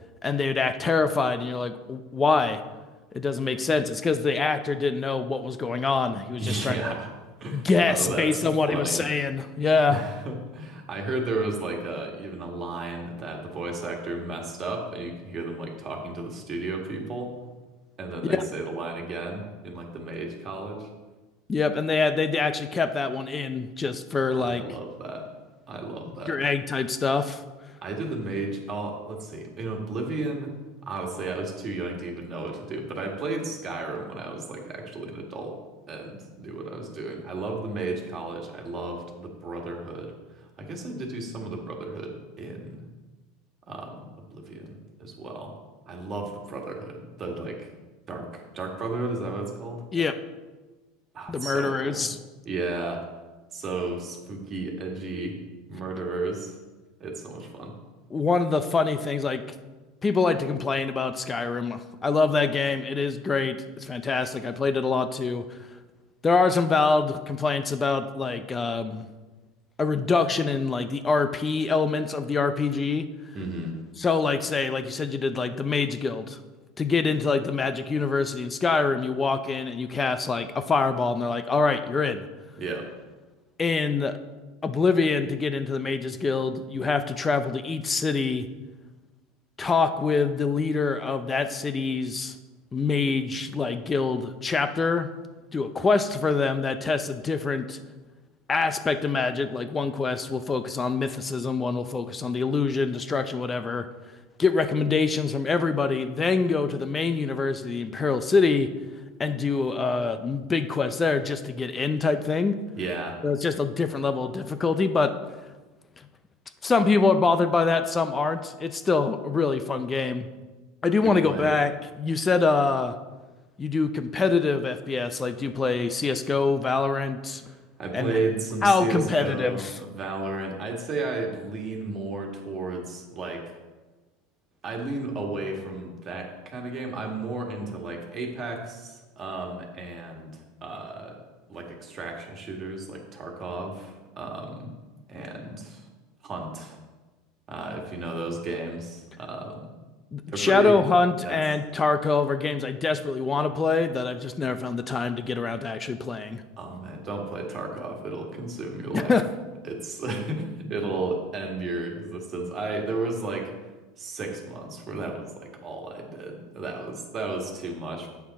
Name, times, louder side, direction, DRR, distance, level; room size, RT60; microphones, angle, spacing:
voice 1, 0.2-2.6 3.1-6.9 7.5-10.0 18.3-18.4 21.5-24.6 26.3-27.4 49.9-50.2 51.3-52.2 58.1-59.4 60.0-65.6 66.2-69.1 69.8-73.1 74.0-76.4 76.8-82.3 83.6-84.2 84.6-88.5 89.6-92.4 92.7-95.1 95.5-97.8 98.5-103.9 104.4-108.7 109.2-112.6 113.2-115.1 116.6-120.3 120.8-121.7 122.0-123.0 123.6-127.4 127.9-128.2 128.6-129.6 150.1-156.4 158.9-159.3, left 4 dB, 20° left, 10 dB, 0.6 m, -25 dB
voice 2, 6.4-7.1 7.4-9.0 9.9-17.3 18.0-20.9 24.3-25.3 25.7-26.4 27.8-30.5 30.9-35.6 35.9-42.9 43.7-43.9 44.3-45.5 45.9-47.7 48.1-49.8 51.1-52.1 52.4-53.1 53.5-55.4 55.7-56.6 57.0-57.8 73.3-73.8 82.6-82.9 112.8-113.2 121.0-121.6 127.8-133.6 134.6-141.2 141.5-144.7 145.1-145.9 146.2-146.8 147.5-149.7 150.3-150.8 151.2-151.4 156.6-159.1 159.6-163.5 164.0-168.1, right 2 dB, 35° right, 1 dB, 1.7 m, -33 dB
8.2 x 5.9 x 4.2 m, 1.2 s
supercardioid pair, 110°, 0 cm